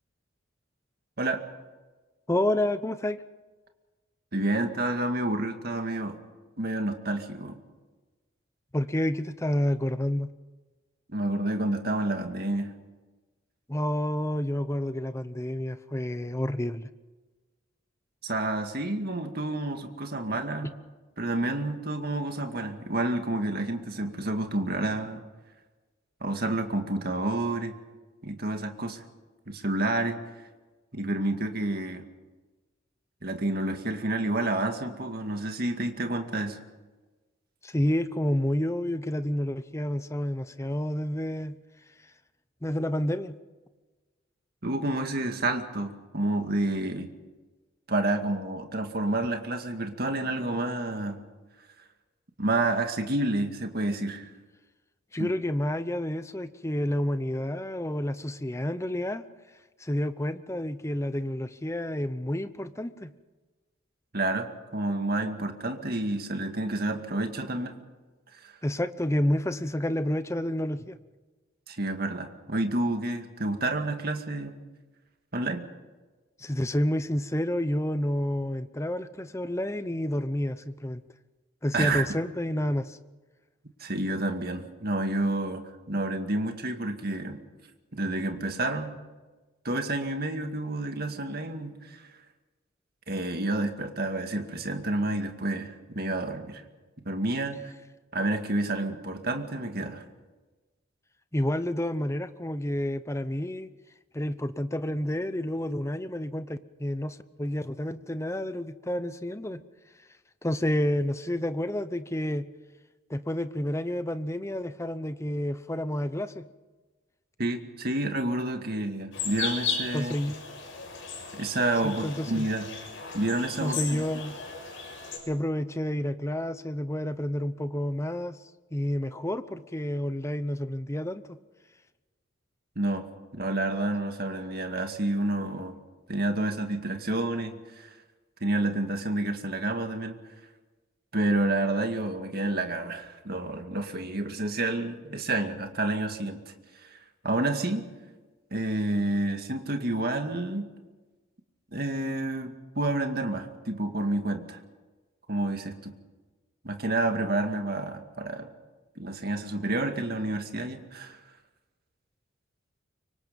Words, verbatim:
Hola, Hola, ¿cómo estás? estoy bien, estaba acá medio aburrido, estaba medio, medio nostálgico. ¿Por qué? ¿De qué te estás acordando? Me acordé cuando estábamos en la pandemia. Oh, yo me acuerdo que la pandemia fue horrible. O sea, sí, como tuvo como sus cosas malas, pero también tuvo como cosas buenas. Igual como que la gente se empezó a acostumbrar a, a usar los computadores y todas esas cosas, los celulares, y permitió que la tecnología al final igual avance un poco. No sé si te diste cuenta de eso. Sí, es como muy obvio que la tecnología ha avanzado demasiado desde, desde la pandemia. Hubo como ese salto, como de, para como transformar las clases virtuales en algo más, más asequible, se puede decir. Yo creo que más allá de eso es que la humanidad o la sociedad en realidad se dio cuenta de que la tecnología es muy importante. Claro, como más importante y se le tiene que sacar provecho también. Exacto, que es muy fácil sacarle provecho a la tecnología. Sí, es verdad. Oye, ¿tú qué? ¿Te gustaron las clases online? Si te soy muy sincero, yo no entraba a las clases online y dormía simplemente. Decía presente y nada más. Sí, yo también. No, yo no aprendí mucho y porque desde que empezaron, todo ese año y medio que hubo de clase online, Eh, yo despertaba para decir presente nomás y después me iba a dormir. Dormía, a menos que hubiese algo importante, me quedaba. Igual de todas maneras, como que para mí era importante aprender y luego de un año me di cuenta que no se podía absolutamente nada de lo que estaban enseñándome. Entonces, no sé si te acuerdas de que después del primer año de pandemia dejaron de que fuéramos a clase. Sí, sí, recuerdo que dieron ese, Entonces, esa exacto, entonces, oportunidad. Dieron esa entonces oportunidad. yo, yo aproveché de ir a clases, de poder aprender un poco más y mejor porque online no se aprendía tanto. No, no, la verdad no se aprendía nada. Así uno tenía todas esas distracciones, tenía la tentación de quedarse en la cama también. Pero la verdad yo me quedé en la cama. No, no fui presencial ese año, hasta el año siguiente. Aún así, eh, siento que igual eh, pude aprender más, tipo por mi cuenta, como dices tú. Más que nada prepararme pa- para la enseñanza superior, que es la universidad ya.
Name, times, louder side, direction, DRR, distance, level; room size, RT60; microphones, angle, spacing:
voice 1, 2.3-3.2 8.7-10.3 13.7-16.9 37.6-41.6 42.6-43.4 55.1-59.2 59.8-63.1 68.6-71.0 76.4-81.0 81.6-83.0 101.3-103.7 104.1-109.6 110.4-112.5 113.1-116.5 119.9-120.4 121.8-122.5 123.6-124.4 125.3-128.4 128.7-131.4, left 1 dB, 15° left, 12 dB, 0.8 m, -29 dB
voice 2, 4.3-6.2 6.6-7.6 11.1-12.7 18.2-20.7 21.2-25.2 26.2-27.7 28.2-29.0 29.5-30.2 30.9-32.0 33.2-36.6 44.6-47.1 47.9-51.2 52.4-54.3 55.2-55.3 64.1-67.8 68.4-68.5 71.7-74.6 75.3-75.6 81.7-82.1 83.8-87.4 87.9-88.9 89.6-92.0 93.1-96.6 97.1-97.7 98.1-100.0 117.4-120.1 121.3-122.7 123.1-123.8 132.8-133.1 133.3-135.8 136.1-137.9 138.4-140.2 141.1-146.5 146.8-147.0 147.2-147.9 148.5-150.7 151.7-154.6 155.3-155.9 156.6-158.5 159.0-161.2, right 2 dB, 50° right, 5 dB, 2.1 m, -29 dB
sound 1, 119.1-125.2, left 5 dB, 70° left, 6.7 m, -36 dB
24.5 x 24.5 x 5.3 m, 1.2 s
head